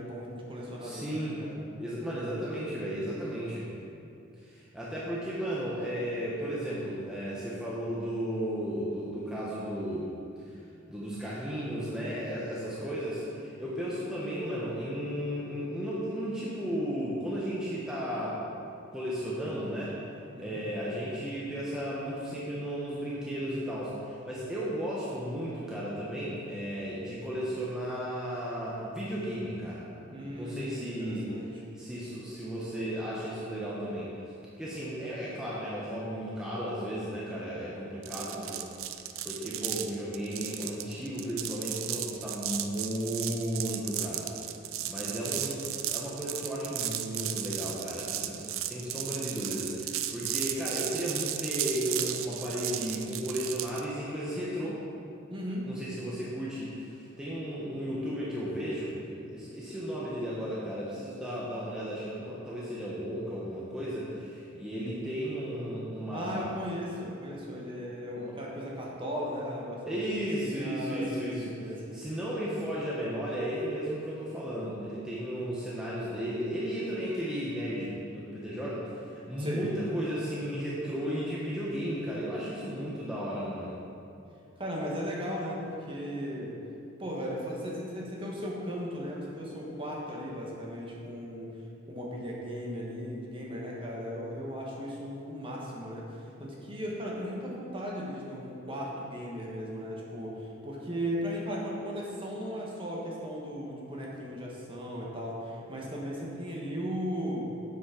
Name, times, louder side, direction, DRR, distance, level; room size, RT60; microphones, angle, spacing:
voice 1, 0.0-1.6 20.3-20.6 30.1-31.5 45.2-45.4 55.3-55.7 66.1-70.0 70.4-72.1 79.4-79.7 84.6-86.6 87.0-91.5 91.9-107.5, equal, 25° right, -4 dB, 1.5 m, -37 dB
voice 2, 0.8-1.4 1.8-3.7 4.4-10.2 10.5-10.6 10.9-18.4 18.9-20.0 20.4-29.9 30.3-31.3 31.7-34.1 34.6-38.6 39.2-44.3 44.9-54.8 55.7-66.5 68.2-68.3 69.9-71.5 71.9-83.8, equal, 5° right, -8 dB, 1.1 m, -34 dB
sound 1, 38.0-53.9, right 12 dB, 90° right, 0.5 m, -35 dB
8.0 x 6.3 x 6.0 m, 2.7 s
head